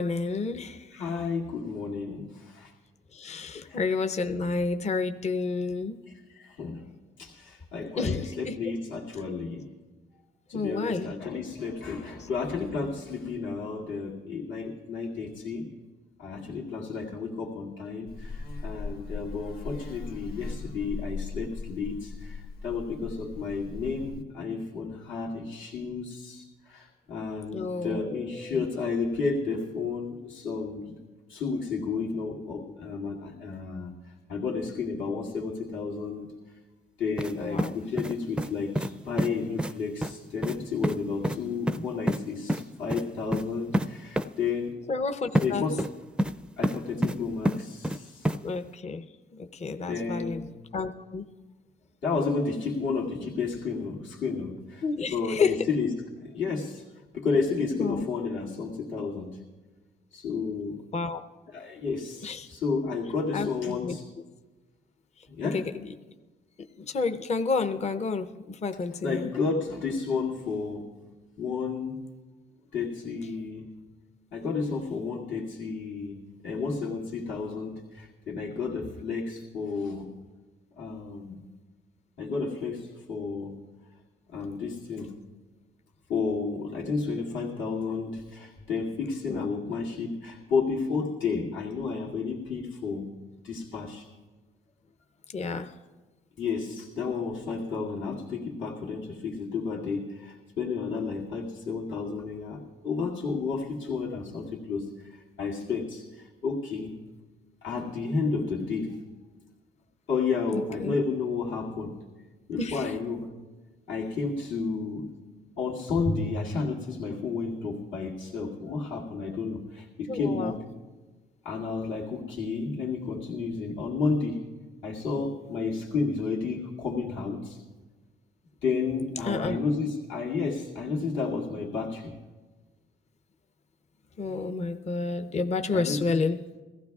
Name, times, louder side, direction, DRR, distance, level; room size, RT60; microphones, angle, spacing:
voice 1, 0.0-1.1 3.1-6.0 7.8-8.5 10.5-11.1 27.5-28.6 37.4-37.8 44.9-45.6 48.4-49.0 49.4-50.4 50.7-51.2 54.8-55.6 57.8-58.0 60.9-61.2 62.2-62.5 63.3-63.9 65.5-65.8 66.8-69.3 89.3-89.5 95.3-95.7 110.5-111.0 112.6-112.9 120.1-120.6 129.3-129.6 134.2-136.4, left 4 dB, 35° left, 8 dB, 0.7 m, -30 dB
voice 2, 0.9-2.7 3.7-3.8 6.3-6.9 7.2-9.7 10.5-15.7 16.2-31.0 31.3-33.9 34.3-36.3 37.0-44.8 45.4-45.8 46.6-48.3 49.9-50.5 52.0-56.8 57.1-59.4 60.1-60.8 61.5-64.0 65.3-65.7 69.0-70.9 71.4-72.0 72.7-73.7 74.3-80.1 80.8-81.4 82.2-83.7 84.3-85.2 86.1-93.2 93.4-94.1 96.4-106.9 107.6-109.0 110.1-112.0 112.5-113.3 113.9-115.1 115.6-120.6 121.4-124.5 124.8-127.6 128.6-132.1 135.7-136.0, left 4 dB, 75° left, -5 dB, 2.4 m, -32 dB
Buzz, 18.1-24.2, left 4 dB, 50° left, 1.4 m, -38 dB
sound 1, 37.2-37.3 37.6-38.5 38.8-38.9 39.2-39.3 39.6-39.7 40.0-40.1 40.4-40.6 40.8-41.0 41.2-41.4 41.7-42.2 42.5-42.6 42.9-43.0 43.3-43.4 43.7-43.9 44.2-44.3 45.4-45.5 45.8-46.3 46.6-47.2 47.5-48.0 48.3-48.4, right 1 dB, 5° right, 0.4 m, -27 dB
22.0 x 15.5 x 2.4 m, 1.3 s
cardioid pair, 90°, 20 cm